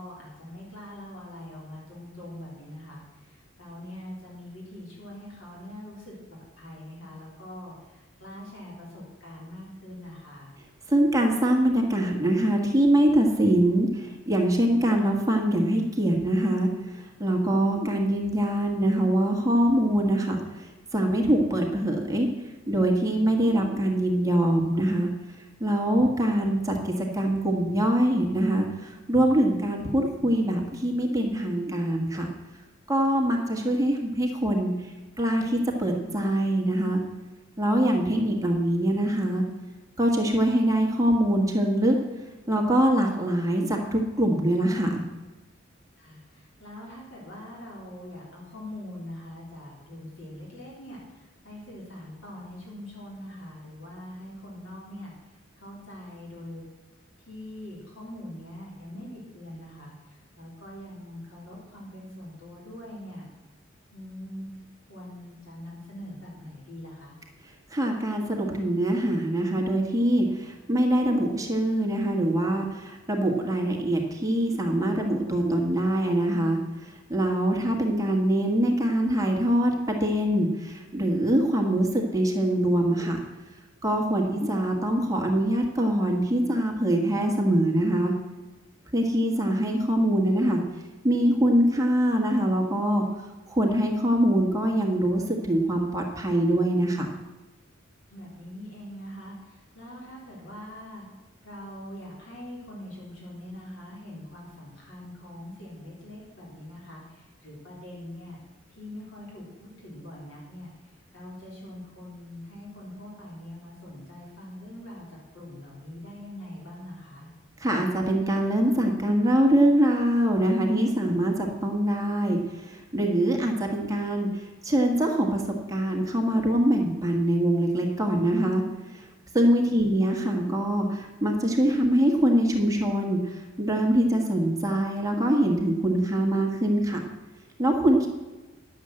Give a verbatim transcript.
อาจจะไม่กล้าเล่าอะไรออกมาตรงๆแบบนี้นะคะเราเนี่ยจะมีวิธีช่วยให้เขาเนี่ยรู้สึกปลอดภัยนะคะแล้วก็กล้าแชร์ประสบการณ์มากขึ้นนะคะซึ่งการสร้างบรรยากาศนะคะที่ไม่ตัดสินอย่างเช่นการรับฟังอย่างให้เกียรตินะคะแล้วก็การยืนยันนะคะว่าข้อมูลนะคะจะไม่ถูกเปิดเผยโดยที่ไม่ได้รับการยินยอมนะคะแล้วการจัดกิจกรรมกลุ่มย่อยนะคะรวมถึงการพูดคุยแบบที่ไม่เป็นทางการค่ะก็มักจะช่วยให้ทำให้คนกล้าที่จะเปิดใจนะคะแล้วอย่างเทคนิคเหล่านี้เนี่ยนะคะก็จะช่วยให้ได้ข้อมูลเชิงลึกแล้วก็หลากหลายจากทุกกลุ่มด้วยล่ะค่ะแล้วถ้าเกิดว่าเราอยากเอาข้อมูลนะคะจากกลุ่มเสียงเล็กๆเนี่ยไปสื่อสารต่อในชุมชนนะคะหรือว่าให้คนนอกเนี่ยเข้าใจโดยที่ข้อมูลเนี้ยยังไม่บิดเบือนนะคะแล้วก็ยังเคารพความเป็นส่วนตัวด้วยเนี่ยควรจะนำเสนอแบบไหนดีล่ะคะค่ะการสรุปถึงเนื้อหานะคะโดยที่ไม่ได้ระบุชื่อนะคะหรือว่าระบุรายละเอียดที่สามารถระบุตัวตนได้นะคะแล้วถ้าเป็นการเน้นในการถ่ายทอดประเด็นหรือความรู้สึกในเชิงรวมค่ะก็ควรที่จะต้องขออนุญาตก่อนที่จะเผยแพร่เสมอนะคะเพื่อที่จะให้ข้อมูลนั้นนะคะมีคุณค่านะคะแล้วก็ควรให้ข้อมูลก็ยังรู้สึกถึงความปลอดภัยด้วยนะคะแบบนี้นี่เองนะคะแล้วถ้าเกิดว่าเราอยากให้คนในชุมชนนี้นะคะเห็นความสำคัญของเสียงเล็กๆแบบนี้นะคะหรือประเด็นเนี่ยที่ไม่ค่อยถูกพูดถึงบ่อยนักเนี่ยเราจะชวนคนให้คนทั่วไปเนี่ยมาสนใจฟังเรื่องราวจากกลุ่มเหล่านี้ได้ยังไงบ้างนะคะค่ะอาจจะเป็นการเริ่มจากการเล่าเรื่องราวนะคะที่สามารถจับต้องได้หรืออาจจะเป็นการเชิญเจ้าของประสบการณ์เข้ามาร่วมแบ่งปันในวงเล็กๆก่อนนะคะซึ่งวิธีนี้ค่ะก็มักจะช่วยทำให้คนในชุมชนเริ่มที่จะสนใจแล้วก็เห็นถึงคุณค่ามากขึ้นค่ะแล้วคุณ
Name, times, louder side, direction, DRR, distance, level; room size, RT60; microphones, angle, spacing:
voice 1, 0.0-6.2 6.6-10.5 46.0-56.6 57.3-63.3 63.9-64.5 64.9-67.2 98.1-101.1 101.4-108.4 108.7-117.3 129.7-129.8, left 1 dB, 75° left, -4 dB, 3.6 m, -43 dB
voice 2, 10.9-22.3 22.7-25.1 25.6-32.3 32.9-34.7 35.2-37.0 37.6-39.4 40.0-42.0 42.5-45.0 67.7-83.2 83.8-88.1 88.9-90.6 91.0-93.0 93.5-97.1 117.6-128.6 128.9-129.1 129.3-137.0 137.6-138.1, right 1 dB, 15° right, 1 dB, 1.5 m, -24 dB
11.0 x 7.3 x 7.6 m, 1.2 s
head